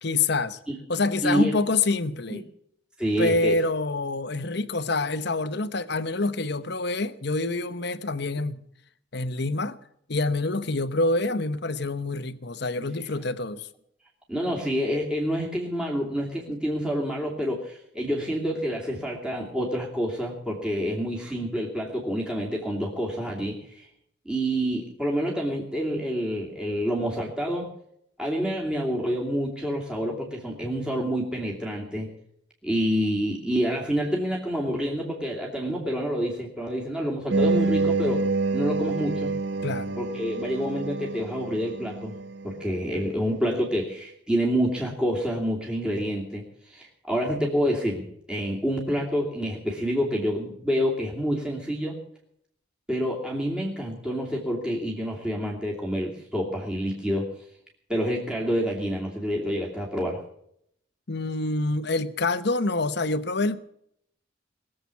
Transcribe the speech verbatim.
Quizás. O Y, sea, quizás es y un es, poco simple, sí, es, pero es rico. O sea, el sabor de los tacos, al menos los que yo probé, yo viví un mes también en, en Lima y al menos los que yo probé a mí me parecieron muy ricos. O sea, yo los disfruté todos. no, no, sí, eh, eh, no es que es malo, no es que tiene un sabor malo, pero eh, yo siento que le hace falta otras cosas porque es muy simple el plato con- únicamente con dos cosas allí. Y por lo menos también el, el, el lomo saltado, a mí me, me aburrió mucho los sabores porque son, es un sabor muy penetrante y, y a la final termina como aburriendo porque hasta el mismo peruano lo dice, el peruano dice, no, el lomo saltado es muy rico, pero no lo comes mucho Claro. porque va a llegar un momento en que te vas a aburrir del plato, porque el- es un plato que tiene muchas cosas, muchos ingredientes. Ahora sí te puedo decir, en un plato en específico que yo veo que es muy sencillo, pero a mí me encantó, no sé por qué, y yo no soy amante de comer sopas y líquidos, pero es el caldo de gallina, no sé si lo llegaste a probar. Mm, el caldo no, o sea, yo probé el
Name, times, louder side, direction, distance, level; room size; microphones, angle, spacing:
voice 1, 0.0-0.6 0.9-2.4 3.2-8.6 9.1-9.8 10.1-13.7 39.6-39.9 61.1-63.6, left 3 dB, 55° left, 1.0 m, -26 dB
voice 2, 1.2-1.5 2.3-2.4 3.0-3.6 14.3-23.9 24.2-27.7 28.2-32.1 32.6-39.3 40.0-42.2 42.4-48.0 48.3-52.0 52.9-57.3 57.9-60.2, equal, 5° right, 2.7 m, -28 dB
sound 1, 37.3-42.8, right 3 dB, 55° right, 0.9 m, -27 dB
21.0 x 7.8 x 8.3 m
head